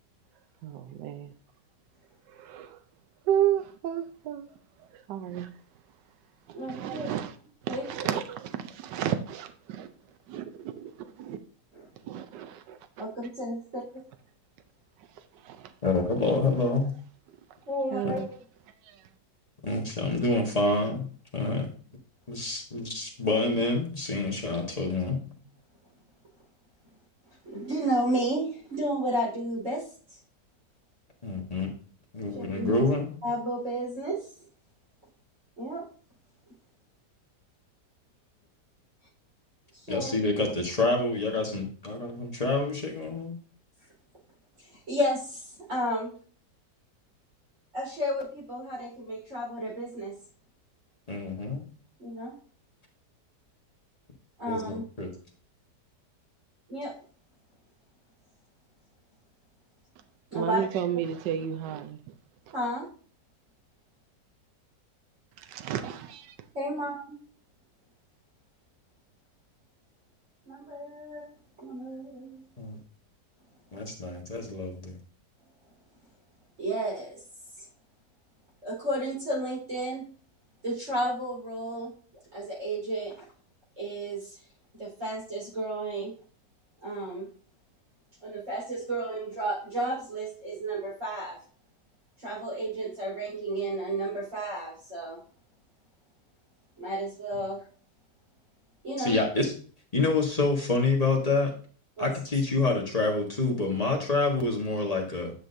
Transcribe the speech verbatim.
Oh man. Sorry. Welcome to the sticker. Hello, hello, hello. Hey, okay, I'm doing fine. Alright. Let's, let's button in, seeing what y'all told you. You know me, doing what I do best. Mm-hmm. Moving and grooving. Have a business. Yep. Y'all see they got the travel. Y'all got some, y'all got some travel shit going on? Yes. Um, I share with people how they can make travel their business. Mm-hmm. You know? Um, yep. Mommy told me to tell you hi. Huh? Hey, Mom. Mother. Mother. Mm. That's nice. That's lovely. Yes. According to LinkedIn, the travel role as an agent is the fastest growing, um, on the fastest growing dro- jobs list is number five. Travel agents are ranking in on number five, so might as well, you know. So yeah, it's, you know what's so funny about that? I could teach you how to travel too, but my travel is more like a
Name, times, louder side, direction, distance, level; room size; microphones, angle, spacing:
voice 1, 0.6-1.3 2.3-2.8 3.2-5.5 6.5-7.3 7.6-9.9 10.3-11.4 12.0-13.1 15.3-15.7 17.9-18.3 60.3-62.1 62.5-62.6 65.4-66.4, right 10 dB, 85° right, 1.3 m, -32 dB
voice 2, 6.5-7.1 7.7-8.1 11.7-11.9 13.0-13.8 17.7-18.3 27.4-30.2 32.3-32.7 33.2-34.3 35.6-35.8 39.7-40.1 44.6-46.1 47.7-50.1 52.0-52.3 54.4-54.8 56.7-56.9 60.3-60.6 62.5-62.9 66.5-67.2 70.5-72.4 76.6-77.2 78.6-80.0 80.6-81.9 82.3-83.2 83.8-84.4 84.8-86.1 86.8-87.3 88.2-91.4 92.2-95.2 96.8-97.6 98.8-99.2 102.0-102.1, right 1 dB, 45° right, 4.7 m, -32 dB
voice 3, 15.8-16.9 18.0-18.1 19.6-21.1 21.3-21.7 22.3-25.2 31.2-31.7 32.1-33.1 39.9-43.4 51.1-51.6 54.5-55.1 72.6-72.8 73.7-75.0 99.0-99.5 99.9-101.5 102.0-105.3, left 3 dB, 25° left, 1.3 m, -27 dB
9.6 x 6.1 x 2.7 m
omnidirectional pair, 1.8 m